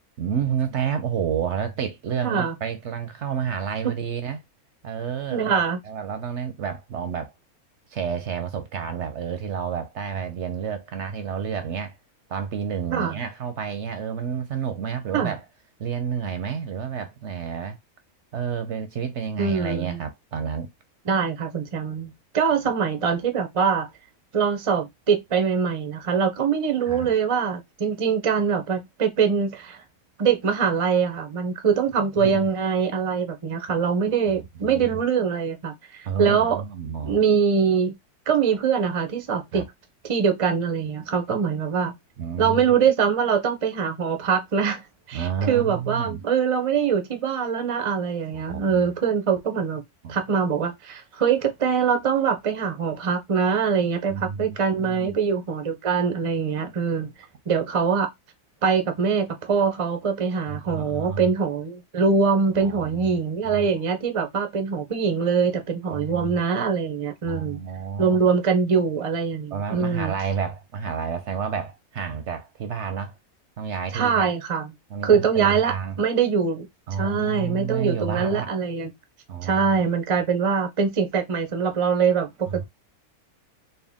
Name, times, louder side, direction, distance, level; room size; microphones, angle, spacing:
voice 1, 0.2-4.4 4.8-7.3 7.9-12.0 12.3-15.4 15.8-17.8 18.3-20.7 26.8-27.1 32.2-32.4 34.6-35.0 36.1-37.2 39.5-39.6 42.2-42.8 45.1-46.2 48.3-48.9 50.0-50.2 54.1-55.2 60.5-61.3 62.6-63.1 63.4-63.7 65.9-66.3 67.2-68.3 69.5-73.1 73.6-74.3 74.9-75.9 76.9-78.5 79.3-79.7 82.5-82.6, right 7 dB, 65° right, 0.8 m, -30 dB
voice 2, 2.2-2.5 3.8-3.9 5.3-5.8 12.9-13.2 15.1-15.3 19.4-20.0 21.1-23.9 24.3-29.8 30.2-36.6 37.0-37.9 38.3-39.6 40.0-41.9 42.4-49.8 50.1-57.1 57.5-58.1 58.6-67.6 68.0-70.1 73.9-74.7 75.0-76.7 77.0-78.9 79.4-82.6, right 6 dB, 45° right, 0.4 m, -23 dB
4.2 x 2.2 x 3.5 m
omnidirectional pair, 1.6 m